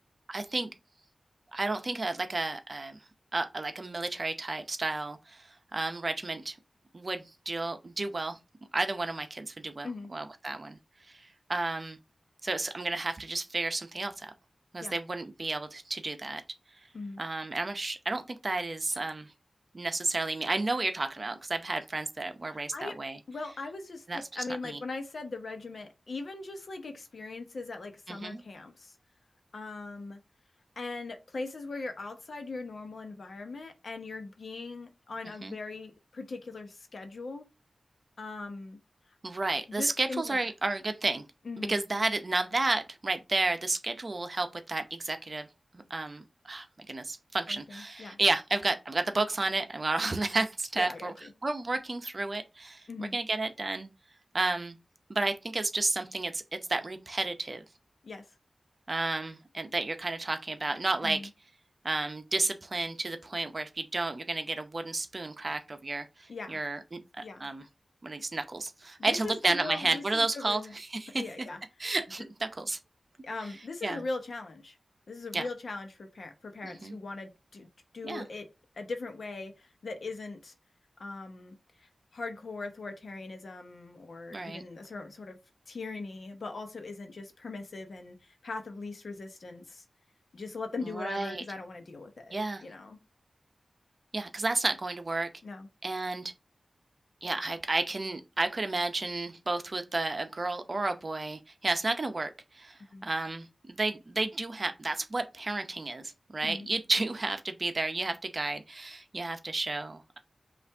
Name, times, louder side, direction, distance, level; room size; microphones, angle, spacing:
voice 1, 0.3-0.7 1.5-3.0 3.3-6.6 6.9-8.4 8.7-10.8 11.1-12.0 12.4-14.3 14.7-16.4 17.2-19.3 19.7-23.2 24.1-24.8 28.1-28.4 35.4-35.6 39.2-41.3 41.6-45.5 45.9-51.1 51.4-53.9 54.3-54.8 55.1-57.6 58.9-61.2 61.8-67.0 67.4-67.6 68.0-71.2 71.8-72.8 73.8-74.0 75.3-75.5 76.6-76.9 78.0-78.3 84.3-84.6 90.8-91.4 92.3-92.6 94.1-95.3 95.8-96.3 97.2-110.2, right 2 dB, 45° right, 0.7 m, -32 dB
voice 2, 22.4-23.0 23.3-29.0 29.5-30.2 30.8-37.5 38.2-38.8 39.1-39.2 39.7-40.4 41.4-41.8 47.5-48.2 50.0-50.2 50.7-51.3 52.9-53.2 58.0-58.3 61.0-61.3 66.3-66.6 67.2-67.5 69.0-70.7 71.1-71.6 73.2-74.8 75.1-77.7 77.9-78.5 78.7-80.5 81.0-85.4 85.7-89.8 90.3-92.3 92.6-93.0 95.4-95.7 102.9-103.0 106.4-106.7, left 3 dB, 70° left, 0.9 m, -40 dB
5.5 x 2.5 x 3.4 m
wide cardioid pair, 65°, 0 cm